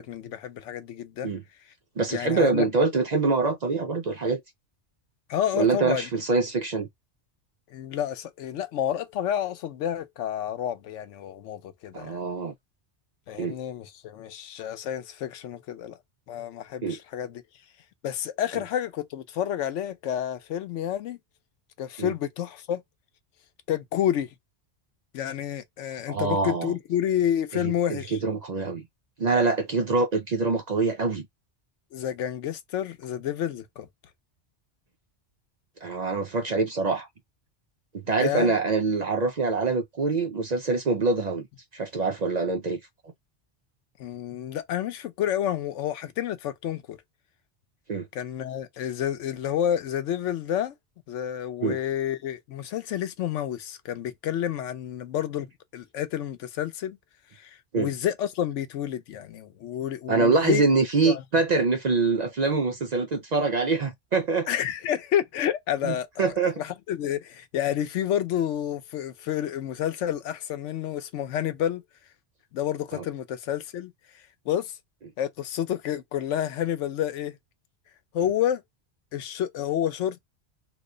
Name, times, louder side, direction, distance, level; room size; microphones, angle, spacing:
voice 1, 0.0-1.3 2.1-2.7 5.3-6.1 7.7-12.2 13.3-16.0 16.3-17.4 18.0-21.2 21.8-22.8 23.7-24.3 25.1-28.2 31.9-33.9 38.1-38.5 44.0-47.0 48.1-50.7 51.1-55.5 55.7-57.0 57.3-60.6 61.0-61.2 64.5-71.8 72.5-74.8 75.2-77.4 78.1-78.6 79.1-80.2, left 10 dB, 90° left, 1.0 m, -29 dB
voice 2, 2.0-4.4 5.6-6.9 11.9-12.5 13.4-13.6 16.8-17.0 22.0-22.1 26.1-26.7 27.6-28.9 29.2-31.2 35.8-37.1 37.9-41.5 41.7-42.8 47.9-48.1 51.6-51.8 57.7-57.9 60.1-64.5 65.8-66.6 72.9-73.0, right 4 dB, 50° right, 0.5 m, -25 dB
3.0 x 2.1 x 3.7 m
omnidirectional pair, 1.2 m